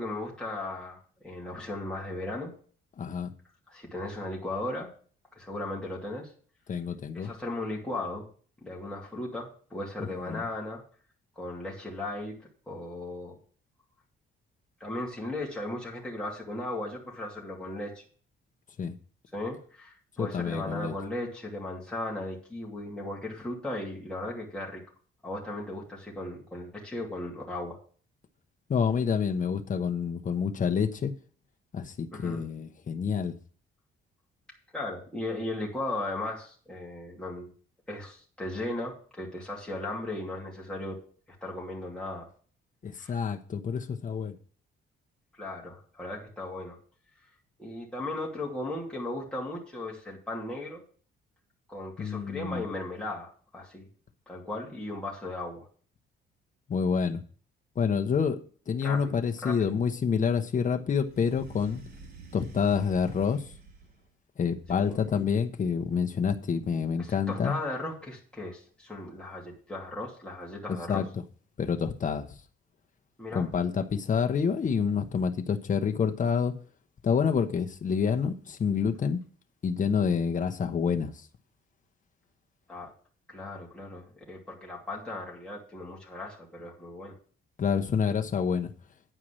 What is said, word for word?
Me gusta en la opción más de verano. Ajá, Si tenés una licuadora, que seguramente lo tenés, tengo, es tengo. hacerme un licuado de alguna fruta, puede ser de Ujú. banana, con leche light o también sin leche. Hay mucha gente que lo hace con agua, yo prefiero hacerlo con leche, Sí, ¿sí? yo Puede ser de también con banana con leche. leche, de manzana, de kiwi, de cualquier fruta y la verdad que queda rico. ¿A vos también te gusta así con, con leche o con agua? No, a mí también me gusta con, con mucha leche, así Ujú. que genial. Claro, y, y el licuado además eh, no- es, te llena, te, te sacia el hambre y no es necesario estar comiendo nada. Exacto, por eso está bueno. Claro, la verdad que está bueno. Y también otro común que me gusta mucho es el pan negro con queso crema y Mm, mermelada, así, tal cual, y un vaso de agua. muy bueno. Bueno, yo tenía uno Rápido, parecido, rápido. muy similar así rápido, pero con tostadas de arroz, eh, Sí. palta también, que mencionaste y me, me ¿Es encanta. tostada de arroz? ¿Qué es? ¿Qué es? ¿Son las galletitas de arroz? ¿Las galletas de arroz? Exacto, pero tostadas. Con Mira, palta pisada arriba y unos tomatitos cherry cortados. Está bueno porque es liviano, sin gluten y lleno de grasas buenas. ah, claro, claro. Eh, porque la palta en realidad tiene mucha grasa, pero es muy buena. Claro, es una grasa buena.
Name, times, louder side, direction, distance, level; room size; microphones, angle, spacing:
voice 1, 0.0-2.5 3.7-4.9 5.3-6.3 7.1-8.3 8.6-10.8 11.4-12.3 12.7-13.4 14.8-18.0 19.3-24.8 25.2-27.8 32.1-32.4 34.7-37.5 37.9-41.0 41.4-42.3 43.0-43.1 45.4-46.8 47.6-50.8 51.7-53.9 54.3-55.7 58.8-59.2 59.4-59.7 64.7-65.0 67.0-71.0 73.2-73.5 82.7-82.9 83.3-87.1, left 2 dB, 5° left, 2.7 m, -36 dB
voice 2, 3.0-3.3 6.7-7.3 10.3-10.4 18.8-19.0 20.2-20.9 28.7-31.1 31.7-33.4 42.8-44.3 52.0-52.6 56.7-57.2 57.8-58.4 58.7-61.8 62.3-63.4 64.4-67.5 70.9-71.0 71.6-72.3 73.3-76.5 77.0-79.2 79.6-81.2 87.6-88.7, left 6 dB, 40° left, 1.0 m, -28 dB
sound 1, 61.0-64.1 64.6-65.5, right 4 dB, 50° right, 2.8 m, -49 dB
10.0 x 4.7 x 7.5 m
cardioid pair, 130°, 21 cm